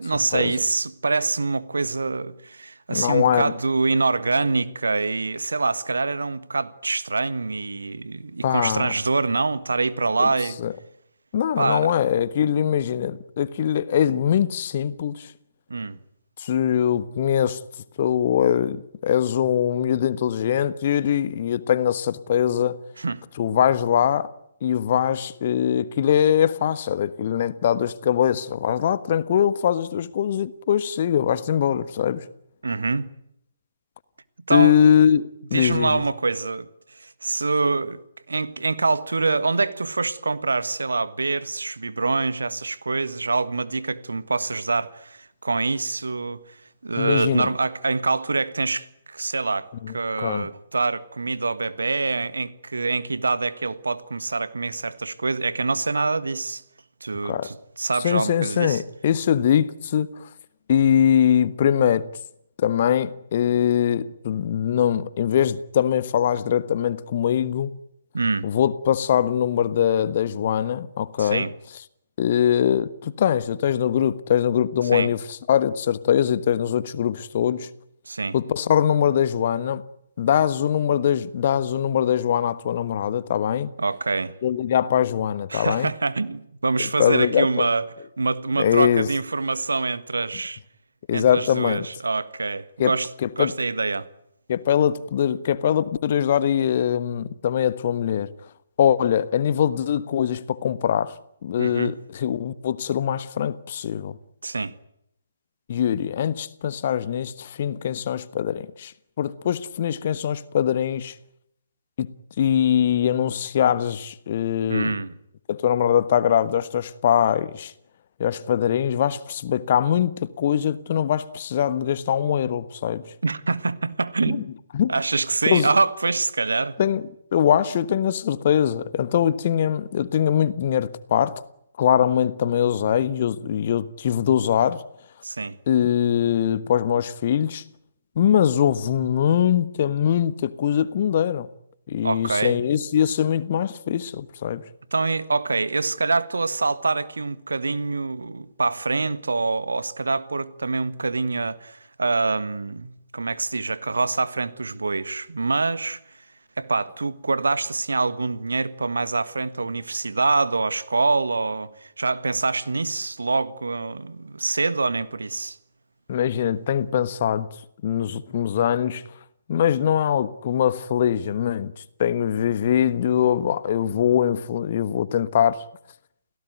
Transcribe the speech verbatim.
Não sei, isso parece-me uma coisa assim um Não é. bocado inorgânica e sei lá, se calhar era um bocado de estranho e, e Pá, constrangedor, não? Estar aí para lá e putz, é. Não, não pá, é. Aquilo, imagina, aquilo é muito simples. hum, Tu conheço-te, tu eh, és um miúdo inteligente, Yuri, e eu tenho a certeza que tu vais lá e vais. eh, Aquilo é fácil, aquilo nem te dá dor de cabeça. Vais lá tranquilo, fazes as tuas coisas e depois siga, vais-te embora, percebes? uhum. Então, Eh, Diz, diz-me lá uma diz. coisa. Se, em, em que altura, onde é que tu foste comprar, sei lá, berços, biberões, essas coisas? Há alguma dica que tu me possas dar com isso? Eh, Imagina. norm- a- em que altura é que tens que, sei lá, que Calma. dar comida ao bebé? Em que, em que idade é que ele pode começar a comer certas coisas? É que eu não sei nada disso. Tu, tu Ok. sabes Sim, alguma sim, coisa sim. disso? Isso eu digo-te. E primeiro, também, eh, não, em vez de também falares diretamente comigo, Hum, vou-te passar o número da, da Joana, ok? sim, Eh, tu tens, tu tens no grupo, tens no grupo do meu sim, aniversário, de certeza, e tens nos outros grupos todos. sim. Vou-te passar o número da Joana, dás o número da, dás o número da Joana à tua namorada, tá bem? Ok. Vou ligar para a Joana, tá bem? Vamos Para fazer aqui ligar para. uma, uma, uma É troca de isso, informação entre as, entre as duas. exatamente. Ok. Que é, Gosto, que é para gosto da ideia. que é para ela te poder, que é para ela poder ajudar aí, hum, também a tua mulher. Olha, a nível de coisas para comprar, Uhum. eh, eu vou-te ser o mais franco possível. Sim. Yuri, antes de pensares nisso, define quem são os padrinhos. Porque depois de definires quem são os padrinhos e, e anunciares eh, Hum, que a tua namorada está grávida aos teus pais e aos padrinhos, vais perceber que há muita coisa que tu não vais precisar de gastar um euro, percebes? Achas que sim? Eles, Ah, pois se calhar. tenho, eu acho, eu tenho a certeza. Então eu tinha, eu tinha muito dinheiro de parte, claramente também usei e eu, e eu tive de usar Sim. eh, para os meus filhos, mas houve muita, muita coisa que me deram. E Ok. sem isso ia ser muito mais difícil, percebes? Então, e- ok, eu se calhar estou a saltar aqui um bocadinho para a frente, ou, ou se calhar pôr também um bocadinho a, ahm, como é que se diz, a carroça à frente dos bois. Mas, epá, tu guardaste assim algum dinheiro para mais à frente a universidade ou a escola? Ou... Já pensaste nisso logo eh, cedo ou nem por isso? Imagina, tenho pensado nos últimos anos, mas não é algo que me aflige muito. Tenho vivido, bah, eu vou, influ- eu vou tentar.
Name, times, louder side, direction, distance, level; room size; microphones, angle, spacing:
voice 1, 0.0-10.6 11.6-11.9 15.7-16.0 23.0-23.2 32.6-33.1 34.5-34.8 35.5-38.0 38.3-46.6 46.8-56.6 57.0-58.8 68.1-68.5 71.2-71.5 74.9-75.1 78.1-78.3 83.8-84.3 85.5-87.9 88.2-90.6 91.1-93.1 93.4-94.1 101.6-101.9 104.4-104.7 114.7-115.1 123.2-124.5 124.9-126.8 135.2-135.5 142.0-142.6 144.9-156.0 156.6-165.6, right 3 dB, 65° right, 1.6 m, -25 dB
voice 2, 2.9-3.5 8.4-8.9 10.2-10.3 10.6-10.7 11.3-15.3 16.4-17.6 18.0-22.8 23.4-24.3 24.6-32.2 34.5-36.0 47.0-47.4 49.8-50.5 57.2-57.5 58.0-60.3 60.7-62.1 62.6-67.7 68.4-71.5 72.2-77.7 78.3-79.8 80.2-83.7 84.4-85.9 87.0-87.7 88.6-89.1 91.1-91.8 92.8-92.9 93.2-93.5 94.5-98.3 98.8-101.1 101.4-104.1 105.7-108.9 109.2-111.1 112.0-112.1 112.4-115.0 115.5-117.7 118.2-123.0 124.3-124.4 124.7-124.9 125.5-125.7 126.8-127.0 127.3-131.4 131.8-134.8 135.7-137.6 138.2-141.5 141.9-144.6 166.1-167.5 167.8-169.0 169.5-175.6, left 9 dB, 40° left, 1.3 m, -22 dB
29.5 x 17.5 x 9.3 m
figure-of-eight pair, 135°, 0 cm